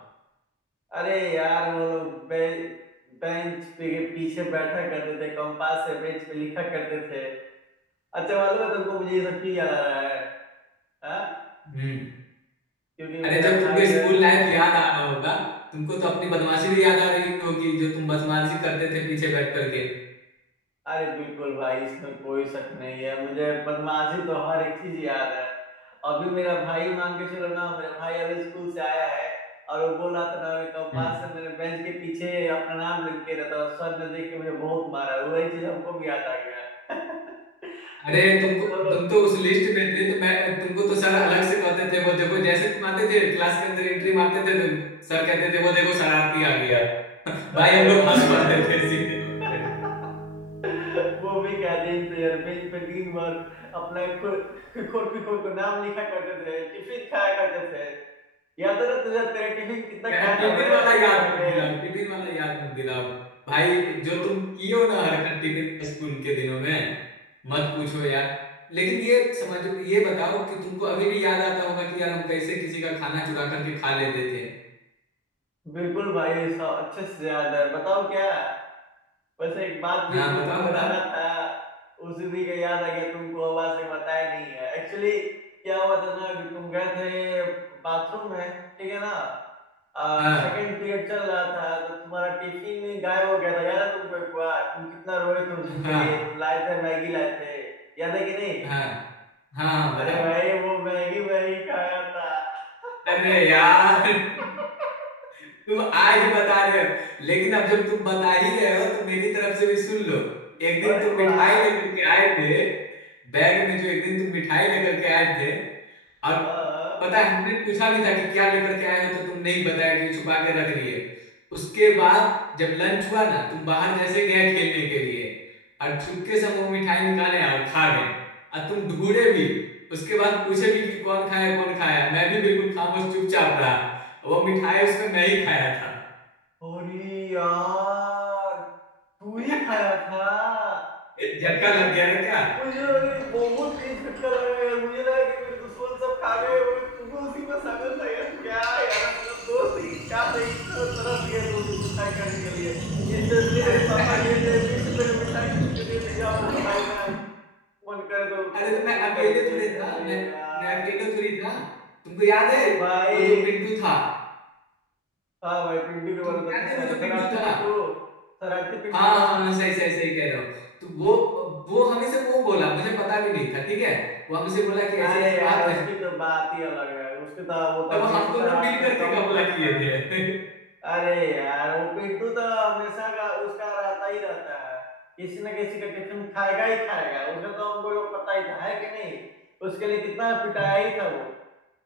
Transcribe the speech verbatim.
अरे यार वो लोग बे, बेंच पे के पीछे बैठा करते थे, कंपास से बेंच पे लिखा करते थे। अच्छा मालूम है तुमको, मुझे ये सब क्यों याद आ रहा है? हाँ? हम्म। क्योंकि अरे मेरा जब तुमको भाई है। स्कूल लाइफ याद आ रहा होगा, तुमको तो अपनी बदमाशी भी याद आ रही होगी जो तुम बदमाशी करते थे पीछे बैठ करके। अरे बिल्कुल भाई, इसमें कोई शक नहीं है, मुझे बदमाशी तो हर एक चीज याद है। अभी मेरा भाई मान के चलो ना, मेरा भाई अभी स्कूल से आया है और वो बोल रहा था ना, कंपास हम्म। से मेरे बेंच के पीछे अपना नाम लिख के रहता, सर ने देख के मुझे बहुत मारा, वही चीज हमको भी याद आ गया। अरे तुमको, वो तुम लोग। तो उस लिस्ट में थे तो मैं तुमको तो सर अलग से कहते थे, वो देखो जैसे तुम आते थे क्लास के अंदर एंट्री मारते थे तो सर कहते थे वो देखो शरारती आ गया। भाई हम लोग हंस पड़ते थे सीधे तौर पे। वो भी क्या दिन थे यार, बेंच पे दिन भर अपना खुद खोल के खोल को नाम लिखा करते थे, टिफिन खाया करते थे। याद है ना तुझे, तेरे टिफिन कितना यार खाया था, टिफिन बड़ा वाला टिफिन याद था मत तेरे। दिलाओ, टिफिन वाला याद मत दिलाओ। भाई जो तो तुम किए हो ना हरकत टिफिन स्कूल के दिनों में, मत पूछो यार। लेकिन ये समझो, ये बताओ कि तुमको अभी भी याद आता होगा कि यार हम कैसे किसी का खाना चुरा करके खा लेते थे। बिल्कुल भाई, सब अच्छे से याद है, बताओ क्या। वैसे एक बात भी हाँ तुमको बताओ बताओ। बताना था, उसी दिन का याद आ गया तुमको, आवाज से बताया नहीं है एक्चुअली। क्या हुआ था ना कि तुम गए थे बाथरूम में, ठीक है ना, हाँ सेकंड पीरियड चल रहा था तो तुम्हारा टिफिन गायब हो गया था, याद है तुमको? एक बार तुम कितना रोए थे उस दिन के लिए, हाँ तुम लाए थे मैगी लाए थे, याद है कि नहीं? हाँ हाँ हाँ अरे बताओ। भाई वो मैगी मैगी खाया था। अरे यार तुम आज बता रहे हो, लेकिन अब जब तुम बता ही रहे हो तो मेरी तरफ से भी सुन लो। एक दिन अरे तुम मिठाई भाई। लेकर के आए थे, बैग में जो एक दिन तुम मिठाई लेकर के आए थे, और हाँ। पता है हमने पूछा भी था कि क्या लेकर के आए हो तो तुम नहीं बताया कि छुपा के रख लिए। उसके बाद जब लंच हुआ ना, तुम बाहर जैसे गए खेलने के लिए और चुपके से वो मिठाई निकाले और खा गए, और तुम ढूंढे भी, उसके बाद पूछे भी कि कौन खाया कौन खाया, मैं भी बिल्कुल खामोश चुपचाप रहा, वो मिठाई उसमें मैं ही खाया था। अरे यार, तू ही खाया था? झटका मुझे लग गया ना क्या? मुझे लगा कि बहुत तेज झटका लगा यार, मुझे लगा कि मेरे दुश्मन सब खा गए और तुम उसी में शामिल था यार। क्या यार, मतलब दोस्त ही क्या सही तरह दिए दोस्त मिठाई खाने के लिए। इससे मेरे पापा गए थे, बीस रुपए में मिठाई खरीद के दे दिया, और भाई का मन करे तो अरे तो मैं अकेले थोड़ी था, मैं अरे मैं यार। अकेले थोड़ी था। तुमको याद है वो जो भाई पिंटू था? हाँ भाई, पिंटू के बारे तुमको में याद है वो जो तो पिंटू शरारती था? पिंटू, शरारती हाँ पिंटू। हाँ हाँ, सही सही सही कह रहे हो। तो वो वो हमें से वो बोला, मुझे पता भी नहीं था, ठीक है। वो हमसे बोला कि ऐसी अरे ऐसी बात यार है, उसकी तो बात ही अलग है, उसकी तो वो तो तब हम हमेशा दोनों मिल शरारत करके करता हूँ घपला किए करता। थे। अरे यार वो पिंटू तो हमेशा का उसका रहता ही रहता है, किसी न किसी का टिफिन खाएगा ही खाएगा, उसका तो हमको लोग पता ही था, है कि नहीं? उसके लिए कितना पिटाया ही था वो।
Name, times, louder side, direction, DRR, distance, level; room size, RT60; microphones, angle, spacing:
voice 1, 0.9-2.7 3.1-7.3 8.1-10.2 11.0-11.3 13.0-14.1 20.9-25.5 25.8-29.3 29.7-37.2 37.6-39.0 41.2-41.3 44.0-44.1 47.5-48.7 49.4-50.1 50.6-54.4 54.7-57.9 58.6-61.7 62.2-62.5 63.6-64.3 75.7-78.5 79.4-81.6 82.0-85.2 85.6-89.3 89.9-97.7 98.0-98.7 99.9-103.4 104.4-105.1 110.8-111.6 116.4-117.0 136.6-138.6 139.2-140.8 141.4-141.7 142.6-152.8 153.1-157.1 157.8-160.8 162.8-163.5 165.4-167.9 168.4-169.4 175.0-179.8 180.8-184.8 185.2-189.2 189.6-191.2, equal, 5° right, -6 dB, 0.4 m, -27 dB
voice 2, 11.7-12.1 13.2-19.9 30.9-31.1 38.0-46.9 47.3-49.7 60.1-63.1 63.5-66.9 67.4-68.4 68.7-74.5 80.1-80.9 90.2-90.5 95.7-96.1 98.6-98.9 99.5-100.2 103.1-104.2 105.3-110.3 110.6-112.7 113.3-115.6 116.2-116.5 117.0-121.0 121.5-125.3 125.8-128.1 128.5-129.6 129.9-133.9 134.2-136.0 139.4-139.8 141.2-142.6 153.6-154.2 158.5-160.3 160.5-161.7 162.0-162.8 163.1-164.1 166.2-167.6 168.9-170.5 170.8-175.8 177.9-180.4 190.6-190.7, equal, 85° left, -3 dB, 0.7 m, -22 dB
Acoustic guitar / Strum, 48.1-52.7 54.6-54.7, right 1 dB, 35° left, 0.6 m, -30 dB
Sink (filling or washing), 142.7-144.9 145.2-145.5 145.7-157.1, equal, 65° right, 0.6 m, -31 dB
2.6 x 2.1 x 2.3 m, 0.92 s
head